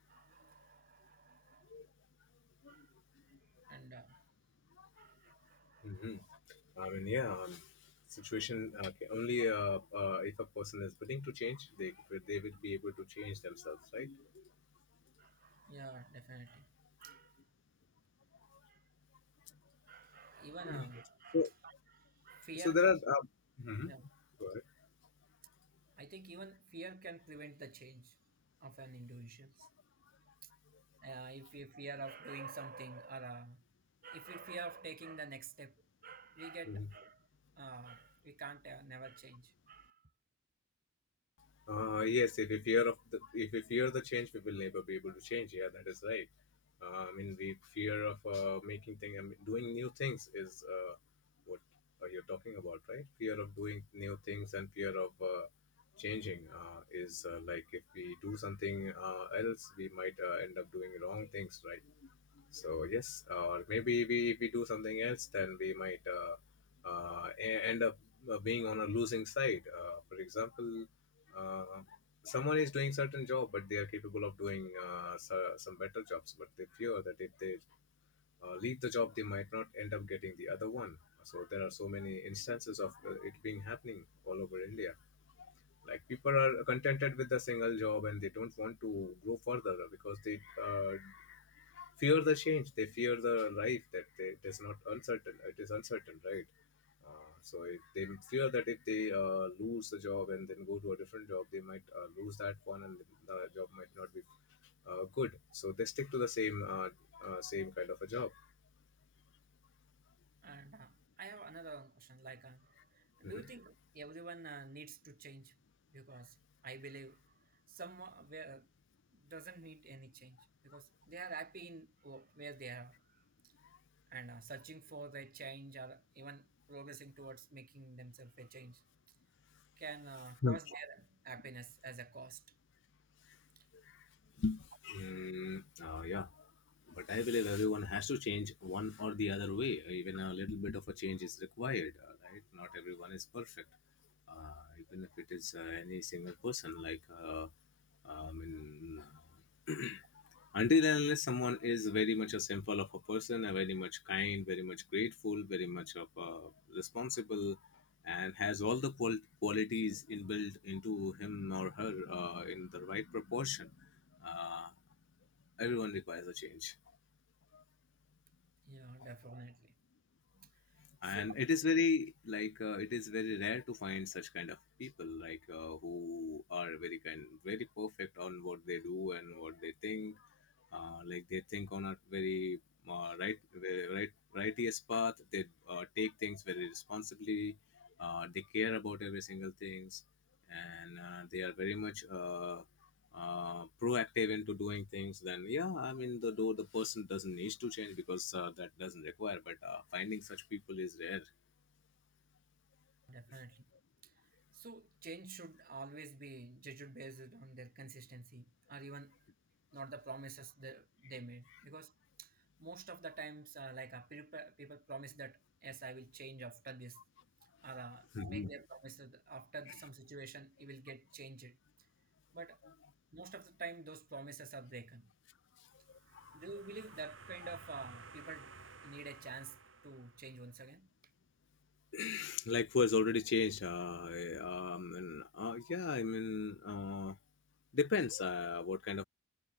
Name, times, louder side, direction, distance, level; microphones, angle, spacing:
voice 1, 0.1-1.7 2.7-2.9 3.7-4.2 5.0-6.3 8.1-8.5 15.2-16.7 17.0-17.3 18.7-18.8 19.9-21.4 21.9-23.0 23.8-24.0 26.0-28.1 28.6-29.7 31.0-33.6 34.0-35.7 36.0-37.2 37.6-40.0 110.4-115.5 115.9-116.4 116.6-117.2 117.7-118.7 119.1-120.4 120.6-123.0 124.1-128.8 129.8-132.4 133.6-133.7 168.7-169.7 170.3-170.5 171.0-171.4 203.1-203.6 204.0-204.1 204.5-209.2 209.7-211.9 212.2-212.3 212.6-217.0 217.6-221.6 222.3-222.6 223.1-225.1 226.3-228.6 228.8-230.9, right 4 dB, 45° right, 2.6 m, -49 dB
voice 2, 5.8-6.2 6.8-7.7 8.1-14.4 20.6-20.9 21.3-21.5 22.6-23.3 23.6-24.0 24.4-24.6 36.7-36.9 41.7-46.3 46.8-51.0 51.5-51.6 52.0-55.5 56.0-61.8 62.5-66.4 66.8-68.0 68.2-70.9 71.3-71.8 72.2-77.6 78.4-81.0 81.3-84.9 85.8-91.4 91.8-96.4 97.0-104.1 104.9-108.3 113.2-113.4 130.4-130.6 134.4-136.3 136.9-143.5 144.3-147.5 148.0-149.2 149.7-150.0 150.5-157.6 158.0-163.7 164.2-164.7 165.6-166.7 167.5-167.6 171.0-180.2 180.7-182.6 182.9-187.5 188.0-190.0 190.5-192.6 193.1-201.2 218.1-218.5 226.1-226.2 231.9-237.2 237.7-239.0, left 5 dB, 60° left, 0.6 m, -37 dB
sound 1, 225.9-230.6, right 4 dB, 70° right, 5.7 m, -56 dB
head